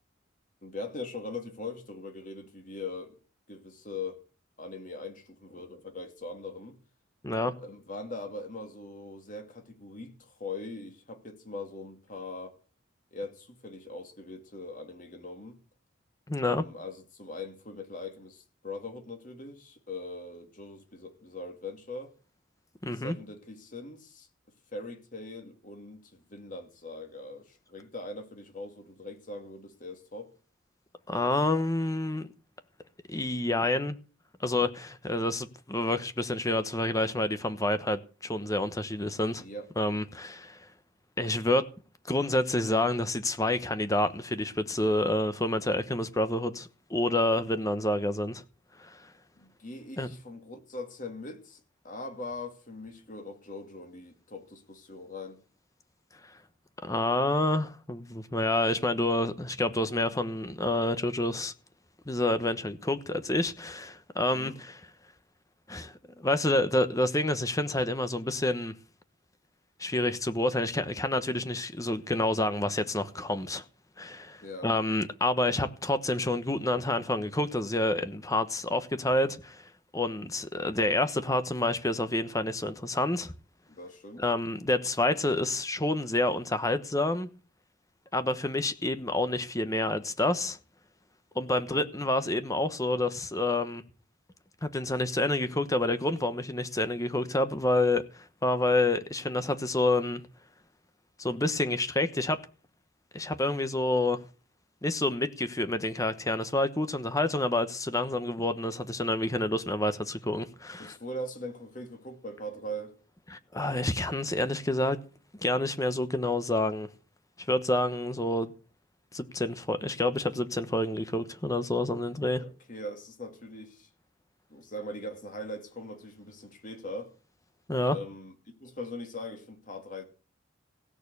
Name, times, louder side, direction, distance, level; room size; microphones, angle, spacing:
voice 1, 0.6-3.2 3.5-4.2 4.6-6.8 7.6-12.5 13.1-15.6 16.4-22.1 22.9-24.3 24.7-30.3 39.3-39.7 49.3-55.4 64.3-64.6 74.4-74.7 83.7-84.2 91.7-91.9 110.8-113.0 122.4-123.9 124.5-127.1 127.9-128.3 128.6-130.0, left 2 dB, 40° left, 2.7 m, -41 dB
voice 2, 16.3-16.6 22.8-23.1 31.1-32.3 33.1-34.0 34.4-39.4 39.8-40.6 41.2-41.7 42.1-48.4 48.8-49.1 50.0-50.1 56.8-61.5 62.1-64.7 65.7-68.7 69.8-73.6 74.0-79.7 79.9-83.3 84.2-87.3 88.1-90.6 91.3-93.8 94.6-100.2 101.2-102.4 103.1-104.2 104.8-110.9 113.3-115.0 115.4-116.9 117.5-118.5 119.1-122.4 127.7-128.0, left 1 dB, 15° left, 1.1 m, -28 dB
16.5 x 6.8 x 8.3 m
head